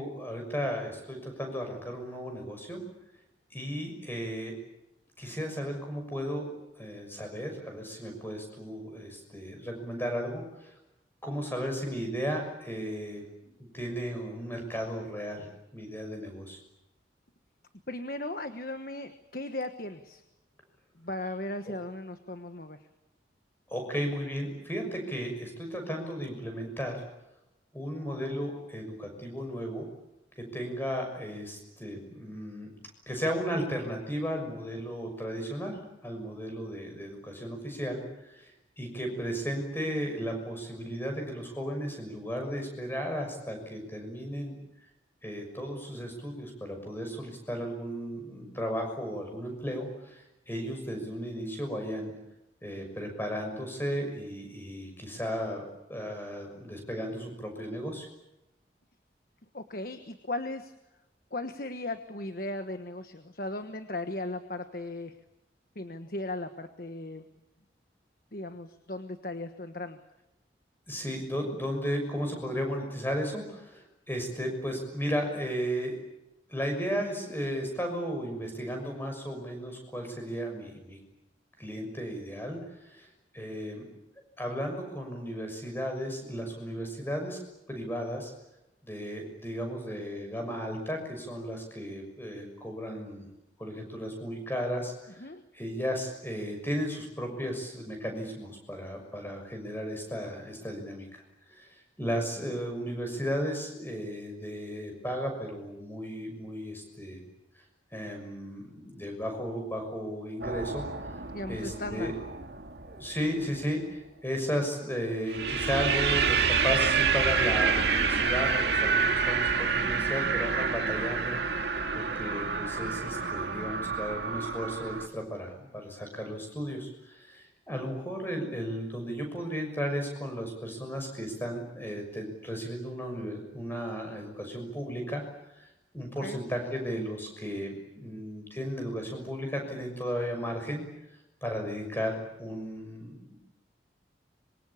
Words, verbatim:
Ahorita estoy tratando de arrancar un nuevo negocio y eh, quisiera saber cómo puedo eh, saber, a ver si me puedes tú este, recomendar algo, cómo saber si mi idea eh, tiene un mercado real, mi idea de negocio. Primero, ayúdame, ¿qué idea tienes? Para ver hacia dónde nos podemos mover. Ok, muy bien. Fíjate que estoy tratando de implementar un modelo educativo nuevo que tenga, este, que sea una alternativa al modelo tradicional, al modelo de, de educación oficial, y que presente la posibilidad de que los jóvenes, en lugar de esperar hasta que terminen eh, todos sus estudios para poder solicitar algún trabajo o algún empleo, ellos desde un inicio vayan eh, preparándose y, y quizá uh, despegando su propio negocio. Ok, ¿y cuál es, cuál sería tu idea de negocio? O sea, ¿dónde entraría la parte financiera, la parte, digamos, dónde estarías tú entrando? Sí, ¿dónde, ¿cómo se podría monetizar eso? Este, pues mira, eh, la idea es, eh, he estado investigando más o menos cuál sería mi, mi cliente ideal. Eh, hablando con universidades, las universidades privadas de, digamos, de gama alta, que son las que eh, cobran colegiaturas muy caras, uh-huh. ellas eh, tienen sus propios mecanismos para, para generar esta, esta dinámica. Las eh, universidades eh, de paga, pero muy, muy este, eh, de bajo, bajo ingreso. Digamos, este, sí, sí, sí. Esas, eh, quizás los papás sí pagan la universidad, los alumnos están por la universidad, pero andan batallando porque pues, es, este, digamos, que un esfuerzo extra para, para sacar los estudios. A lo mejor el, el, donde yo podría entrar es con las personas que están eh, te, recibiendo una, una educación pública. Un porcentaje de los que mm, tienen educación pública tienen todavía margen para dedicar un,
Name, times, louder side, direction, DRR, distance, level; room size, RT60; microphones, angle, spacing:
voice 1, 0.0-2.8 3.5-4.5 5.2-10.7 11.2-16.6 23.7-27.0 27.7-29.9 30.5-32.7 33.1-44.6 45.2-52.1 52.6-55.6 55.9-58.1 70.9-76.0 76.5-81.0 81.6-83.1 83.3-83.9 84.4-87.4 87.7-88.3 88.8-93.3 93.6-95.3 95.5-101.2 101.5-107.3 107.9-111.2 111.5-112.1 112.9-135.2 135.6-135.7 135.9-140.8 141.4-143.4, equal, 10° left, 3 dB, 6.4 m, -35 dB
voice 2, 17.9-20.2 21.0-22.8 59.5-60.7 61.3-65.1 65.7-67.2 68.3-70.0 95.2-95.4 111.3-112.1 136.2-136.4, left 2 dB, 50° left, 8 dB, 1.3 m, -37 dB
sound 1, 110.4-113.3 115.3-125.1, right 5 dB, 65° right, 2.0 m, -28 dB
25.5 x 24.0 x 8.6 m, 0.91 s
head